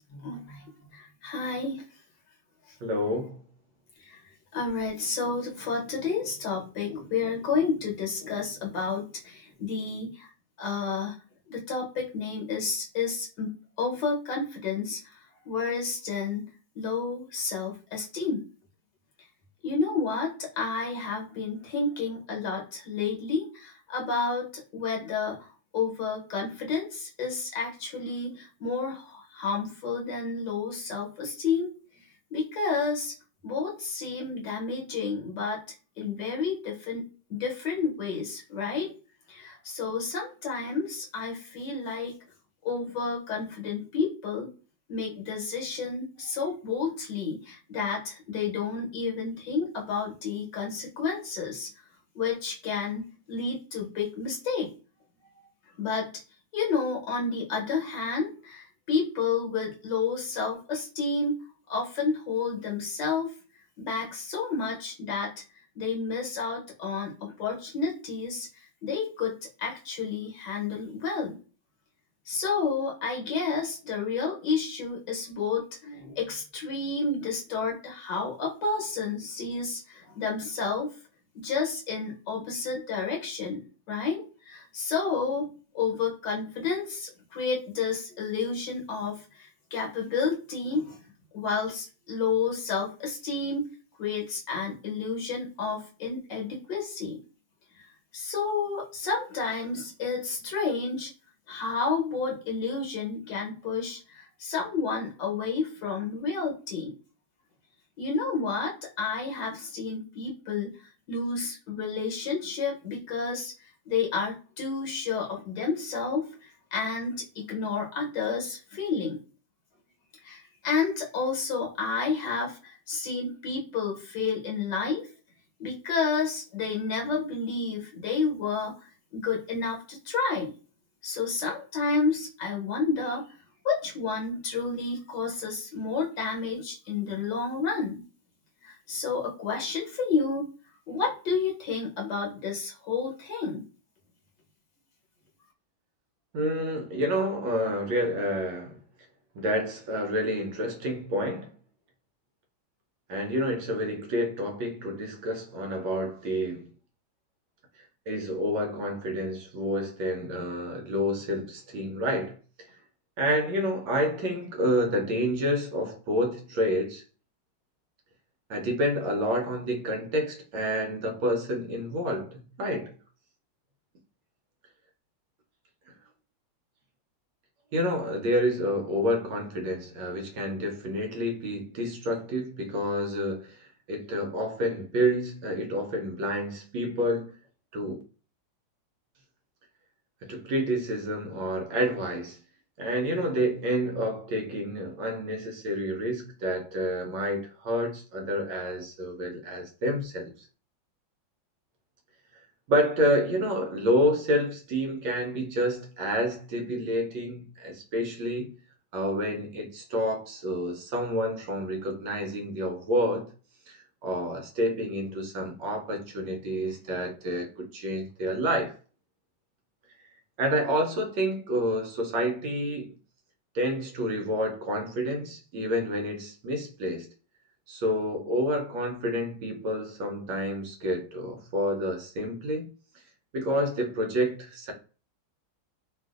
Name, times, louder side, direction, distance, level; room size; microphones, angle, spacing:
voice 1, 0.1-0.7 0.9-1.8 2.6-2.7 4.0-10.3 10.6-11.2 11.5-16.5 16.7-18.4 19.6-25.5 25.7-31.7 32.3-33.1 33.4-35.6 36.0-37.0 37.3-38.9 39.3-42.2 42.6-44.5 44.9-51.7 52.1-54.7 55.8-56.1 56.5-61.4 61.7-63.3 63.8-65.3 65.8-71.4 72.3-80.9 81.3-85.5 85.7-91.0 91.3-93.7 94.0-97.2 97.8-101.1 101.5-106.9 108.0-110.8 111.1-119.2 120.2-125.1 125.6-130.5 131.0-133.2 133.6-138.0 138.6-140.5 140.9-143.6, left 5 dB, 65° left, 1.4 m, -30 dB
voice 2, 2.8-3.4 146.3-148.8 149.4-151.5 153.1-156.7 158.1-162.4 163.2-167.0 168.5-172.9 177.7-187.3 187.7-188.0 190.2-192.4 192.8-200.3 202.7-208.5 208.9-213.3 213.7-218.8 220.4-222.9 223.5-227.1 227.7-232.7 233.3-234.7, equal, 70° right, 1.3 m, -29 dB
3.3 x 2.4 x 2.3 m
omnidirectional pair, 2.2 m